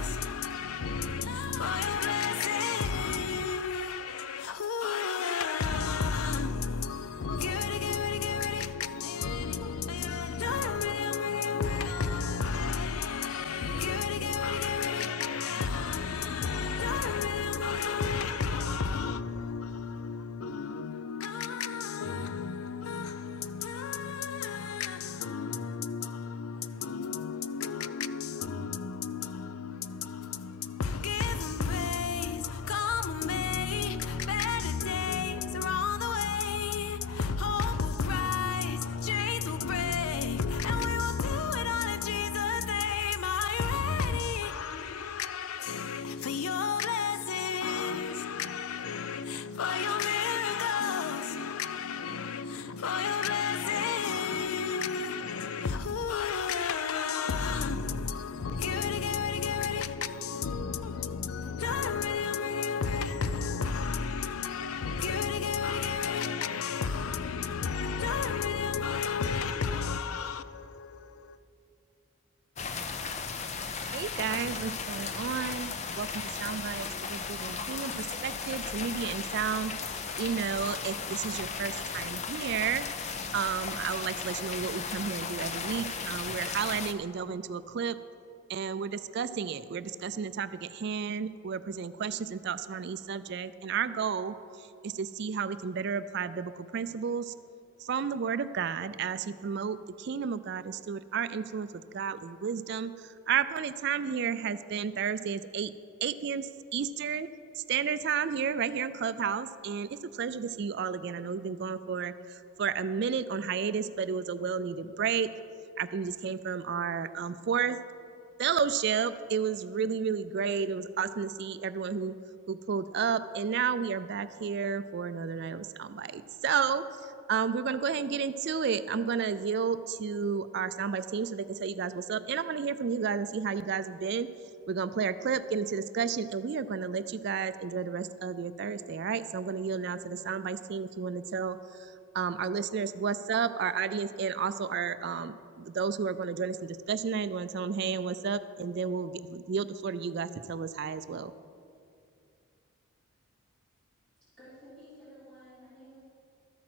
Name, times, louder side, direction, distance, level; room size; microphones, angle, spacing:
voice 1, 0.0-71.4, left 6 dB, 80° left, 0.5 m, -32 dB
sound 1, 72.6-86.9, left 5 dB, 30° left, 0.5 m, -36 dB
voice 2, 73.9-88.0 88.5-97.3 97.8-105.7 106.0-107.3 107.5-115.3 115.8-117.8 118.4-122.1 122.5-134.3 134.7-151.3, right 6 dB, 50° right, 0.3 m, -32 dB
voice 3, 154.0-156.0, equal, 5° left, 3.4 m, -53 dB
13.0 x 8.6 x 6.0 m
head